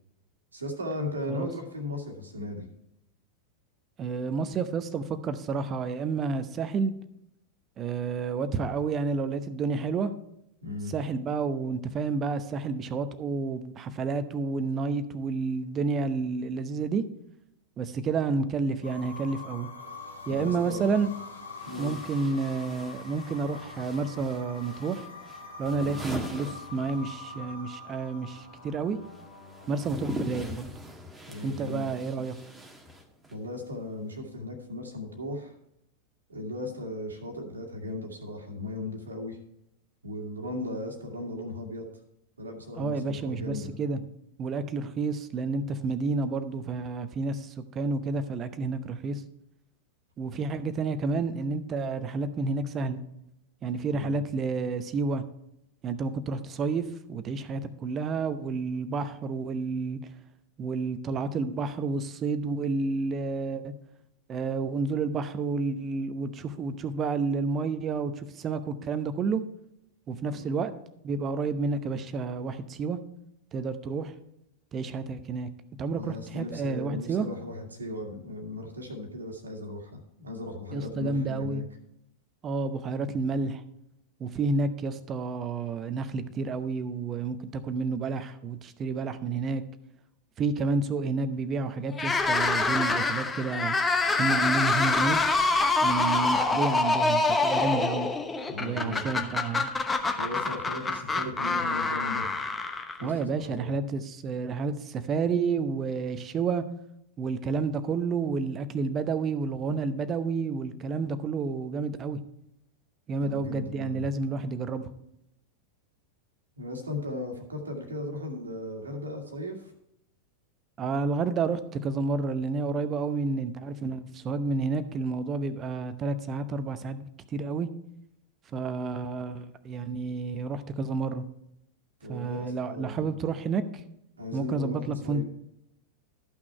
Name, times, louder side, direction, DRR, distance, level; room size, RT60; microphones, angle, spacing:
voice 1, 0.5-2.7 10.6-10.9 20.3-21.0 21.7-22.0 25.8-26.0 31.3-31.9 33.3-35.5 36.3-39.4 40.0-41.8 42.4-43.7 53.9-54.2 70.3-70.6 75.9-81.6 98.5-99.2 100.2-102.3 103.0-103.7 113.2-114.1 116.6-119.7 132.0-133.2 134.2-135.2, left 1 dB, 75° right, 3 dB, 1.9 m, -37 dB
voice 2, 4.0-6.9 7.8-10.1 10.9-17.0 17.8-19.7 20.3-21.1 21.8-25.0 25.6-29.0 29.7-30.7 31.4-32.3 42.8-44.0 44.4-49.2 50.2-53.0 53.6-55.2 55.8-60.0 60.6-63.7 64.3-69.4 70.1-70.7 71.0-73.0 73.5-74.1 74.7-75.5 75.8-77.3 80.7-81.6 82.4-83.6 84.2-89.6 90.4-93.8 94.2-95.2 95.8-98.1 98.6-99.7 103.0-106.6 107.2-112.2 113.1-114.8 120.8-127.1 127.3-127.7 128.5-131.2 132.1-133.8 134.3-135.2, right 4 dB, 25° right, 12 dB, 0.8 m, -30 dB
sound 1, 18.8-30.3, left 3 dB, 75° left, 2.0 m, -44 dB
sound 2, 21.6-27.4 27.6-33.5, equal, 10° right, 1.5 m, -42 dB
sound 3, 91.9-103.2, left 3 dB, 15° left, 1.0 m, -26 dB
13.0 x 6.1 x 4.5 m, 0.79 s
figure-of-eight pair, 90°, 0 cm